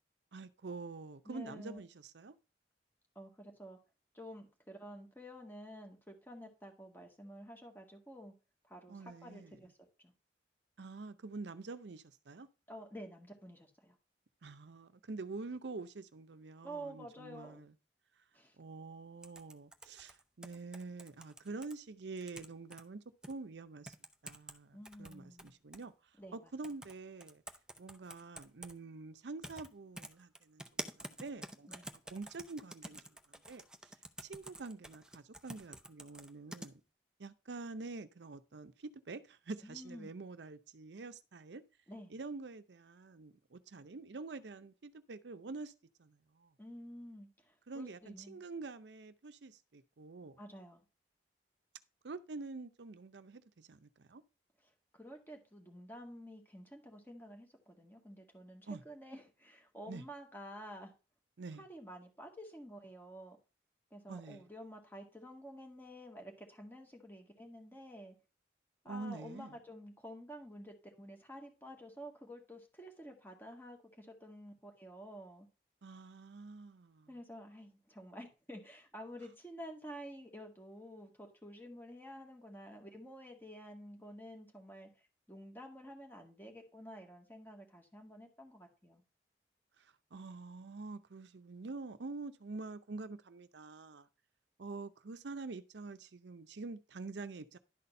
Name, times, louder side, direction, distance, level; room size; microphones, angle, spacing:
voice 1, 0.3-2.3 8.9-9.6 10.8-12.5 14.4-17.7 18.6-24.0 24.2-27.4 27.8-31.8 32.1-33.9 34.2-36.8 37.2-41.6 42.1-45.7 46.0-46.5 47.7-50.4 52.0-54.2 58.7-58.8 59.9-60.0 61.4-61.6 64.1-64.5 68.9-69.6 75.8-77.1 89.8-94.1 94.6-97.6, right 3 dB, 80° right, 0.6 m, -47 dB
voice 2, 1.3-1.8 3.2-3.8 4.1-8.3 8.6-9.7 10.0-10.1 12.7-14.0 16.6-17.6 18.3-18.5 24.7-25.6 26.2-26.5 31.7-31.9 39.6-40.1 41.9-42.2 46.6-48.4 50.4-50.8 54.6-60.9 61.6-63.4 63.9-68.1 68.8-75.5 77.1-84.9 85.3-89.0, equal, 10° left, 1.9 m, -50 dB
Computer keyboard typing close up, 19.2-21.7 22.2-22.8 23.2-23.3 23.9-24.6 24.9-25.9 26.6-26.9 27.2-28.7 29.4-29.7 30.0-36.7, right 1 dB, 5° right, 0.6 m, -48 dB
11.5 x 4.2 x 5.4 m
head